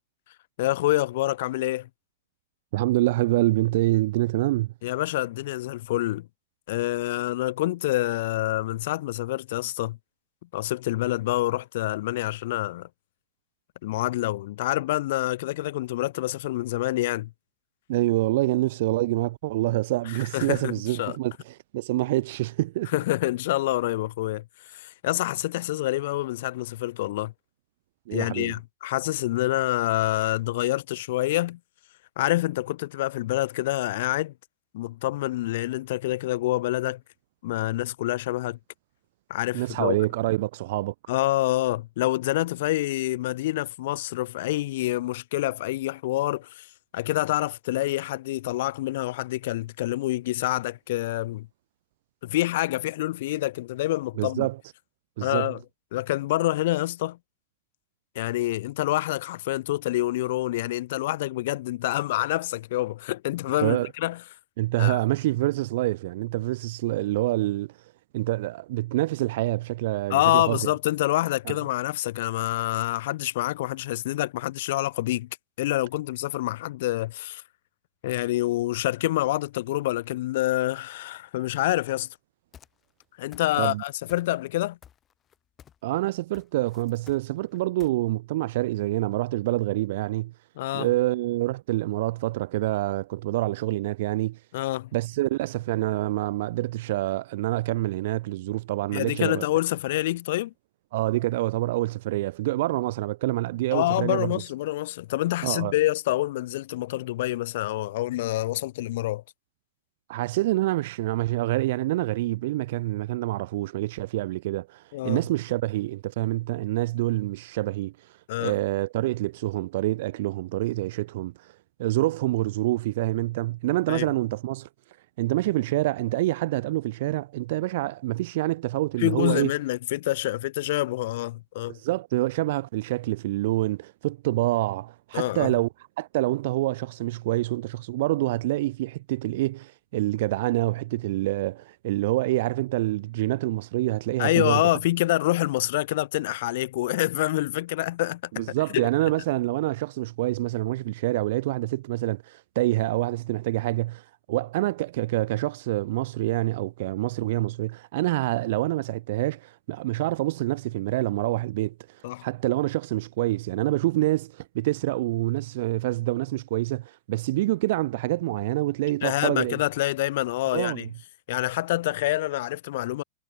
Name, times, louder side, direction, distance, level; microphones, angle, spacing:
voice 1, 0.6-1.9 4.8-6.3 6.7-10.0 10.5-12.9 13.8-17.3 20.3-21.2 22.9-24.4 24.7-27.3 28.1-31.6 32.2-34.3 34.7-37.0 37.4-38.6 39.3-40.0 41.1-46.7 46.9-51.5 52.2-54.5 55.2-55.6 55.9-57.2 58.1-64.2 64.8-65.0 70.1-75.3 75.6-77.4 78.0-82.1 83.2-84.8 90.6-90.9 94.5-94.9 98.9-100.5 103.7-109.2 114.9-115.2 118.3-118.6 123.9-124.1 129.0-131.8 135.1-135.5 144.2-148.2 148.7-148.9 162.0-162.2 169.0-170.9 171.3-173.0, left 16 dB, 55° left, 1.3 m, -27 dB
voice 2, 2.7-4.7 17.9-22.9 28.1-28.5 39.5-40.9 54.2-54.6 55.2-55.5 63.6-63.9 64.6-67.7 68.1-70.7 71.5-71.6 83.6-83.8 85.8-90.3 90.7-94.4 94.9-99.5 100.9-104.3 105.4-105.8 110.1-117.9 118.4-121.3 121.8-124.7 125.2-129.5 131.7-135.7 136.0-144.6 148.3-161.7 162.2-169.6 170.5-170.9, right 17 dB, 55° right, 2.1 m, -26 dB
sound 1, 82.5-83.0 83.3-83.8 84.1-84.6 84.8-85.9 86.1-87.9, left 9 dB, 25° left, 5.0 m, -52 dB
figure-of-eight pair, 90°, 0 cm